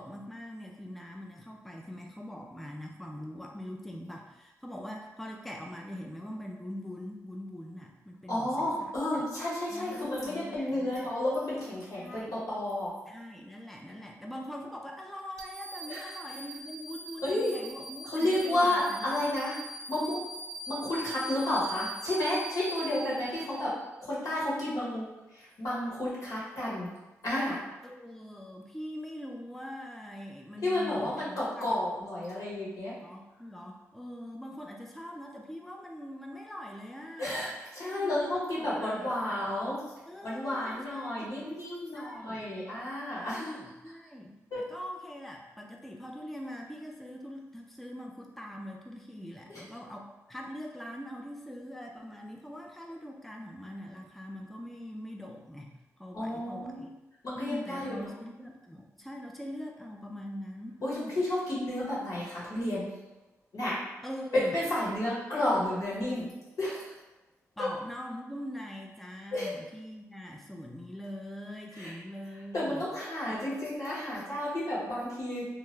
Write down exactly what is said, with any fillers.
มากๆเนี่ยคือน้ำมันเข้าไปใช่ไหมเขาบอกมานะความรู้อะไม่รู้จริงปะเขาบอกว่าพอเราแกะออกมาจะเห็นไหมว่ามันเป็นวุ้นวุ้นวุ้นวุ้นอะมันเป็นอ๋อเออใช่ใช่ใช่คือมันไม่ได้เป็นเนื้อเนาะแล้วมันเป็นแข็งๆเป็นตอๆใช่นั่นแหละนั่นแหละแต่บางคนเขาบอกว่าอร่อยอะแบบนี้อร่อยมันเป็นวุ้นวุ้นแข็งเขาเรียกว่าอะไรนะมะมุกมังคุดคัดหรือเปล่าคะใช่ไหมใช่ตัวเดียวกันไหมที่เขาแบบคนใต้เขากินมังมังคุดคัดกันอ่าเออพี่ไม่รู้ว่ามันที่มันบอกว่ามันกรอบๆหน่อยอะไรอย่างเงี้ยเหรอเออบางคนอาจจะชอบนะแต่พี่ว่ามันมันไม่อร่อยเลยอ่ะใช่เลยชอบกินแบบหวานหวานหวานหน่อยนิ่มๆหน่อยอ่าใช่แต่ก็โอเคแหละปกติพอทุเรียนมาพี่ก็ซื้อทุซื้อมังคุดตามเลยทุกทีแหละแล้วก็เอาคัดเลือกร้านเอาที่ซื้ออะไรประมาณนี้เพราะว่าถ้าฤดูกาลของมันอ่ะราคามันก็ไม่ไม่โด่งไงเขาไว้เขาไว้มันก็ยังได้อยู่ใช่เราใช้เลือกเอาประมาณนั้นโอ้ยพี่ชอบกินเนื้อแบบไหนคะทุเรียนเนี่ยเออเป็นเป็นสายเนื้อกรอบหรือเนื้อนิ่มกรอบนอกนุ่มในจ้าที่น่ะสูตรนี้เลยสูตรนี้เลยแต่มันต้องหาจริงๆนะหาเจ้าที่แบบบางที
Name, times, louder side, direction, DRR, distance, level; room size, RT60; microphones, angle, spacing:
voice 1, 0.0-9.2 9.7-11.1 12.0-12.4 13.1-19.2 22.9-23.1 23.4-23.6 27.8-31.8 33.0-37.4 38.0-39.5 40.1-41.3 41.9-42.5 43.2-55.7 56.0-56.9 57.3-61.1 64.0-64.5 67.6-72.8 73.3-73.4, equal, 5° left, 0 dB, 0.4 m, -43 dB
voice 2, 8.3-12.9 15.9-16.1 17.2-17.5 18.0-19.6 19.9-20.2 20.7-23.7 24.0-25.1 25.3-26.9 27.2-27.6 30.6-32.9 37.2-39.8 40.2-43.5 44.5-44.6 49.5-49.6 56.1-56.8 57.2-57.9 60.8-62.9 63.5-63.8 64.3-66.3 66.6-66.9 69.3-69.5 71.7-71.9 72.5-75.4, left 1 dB, 75° left, -7 dB, 1.4 m, -31 dB
sound 1, 15.4-23.9, right 2 dB, 75° right, 0.4 m, -42 dB
2.8 x 2.2 x 3.2 m, 1.1 s
cardioid pair, 65°, 6 cm